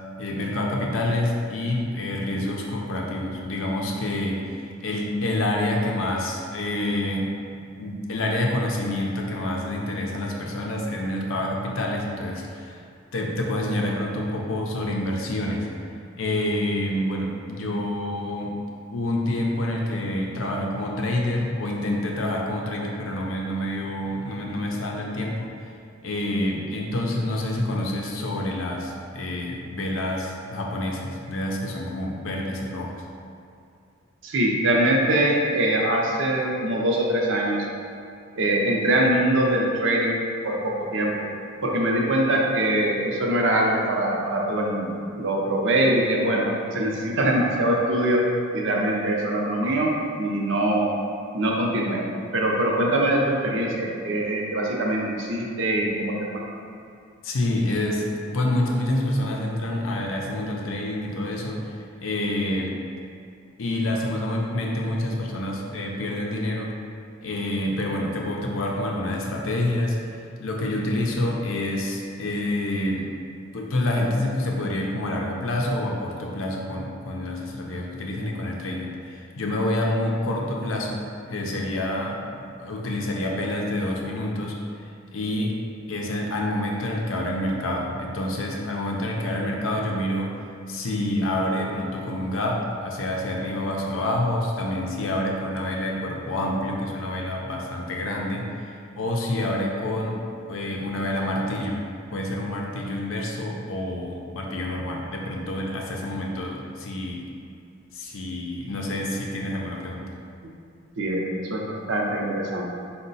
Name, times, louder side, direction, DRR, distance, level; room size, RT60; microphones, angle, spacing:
voice 1, 0.2-7.3 7.8-12.8 13.1-15.7 16.2-18.6 18.9-25.5 26.0-33.0 57.2-61.7 62.0-62.8 63.6-66.7 67.2-70.0 70.4-73.1 73.5-84.6 85.1-85.6 85.9-90.3 90.7-98.5 99.0-100.2 100.5-101.8 102.1-107.3 107.9-110.0, left 1 dB, 85° left, 0 dB, 0.5 m, -27 dB
voice 2, 34.2-37.7 38.4-40.2 40.4-41.3 41.6-48.3 48.5-50.9 51.3-52.0 52.3-56.4 111.0-111.2 111.5-112.7, right 1 dB, 65° right, -1 dB, 0.6 m, -23 dB
5.4 x 2.2 x 3.9 m, 2.5 s
head